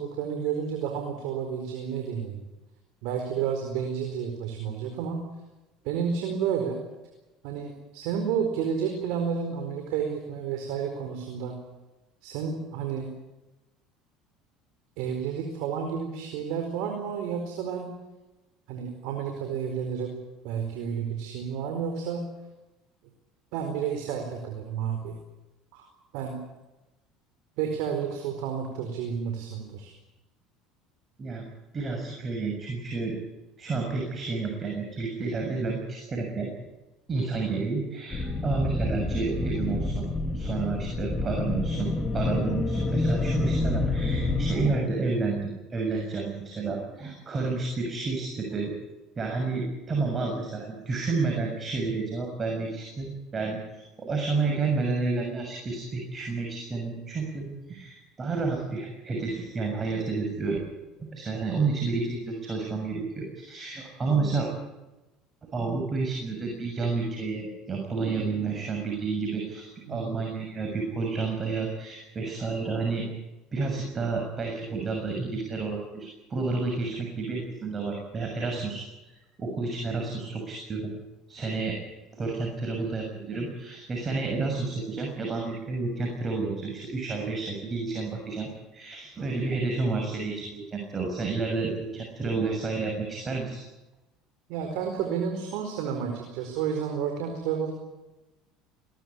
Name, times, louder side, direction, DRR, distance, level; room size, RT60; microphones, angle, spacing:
voice 1, 0.0-2.4 3.0-5.2 5.8-6.8 7.4-11.6 12.2-13.1 15.0-17.9 18.7-20.2 20.4-22.3 23.5-25.1 25.7-25.9 26.1-26.4 27.6-29.9 69.9-70.2 94.5-97.7, right 7 dB, 75° right, 4 dB, 4.4 m, -31 dB
voice 2, 31.7-33.2 33.6-36.5 37.1-40.1 40.3-48.7 49.2-60.6 61.0-64.5 65.5-73.1 73.5-78.9 79.4-80.9 81.3-81.8 82.1-93.6, right 3 dB, 30° right, 1 dB, 6.8 m, -30 dB
sound 1, 38.1-44.8, left 2 dB, 25° left, 2.6 m, -28 dB
21.0 x 17.5 x 9.8 m, 1.1 s
supercardioid pair, 90°, 0 cm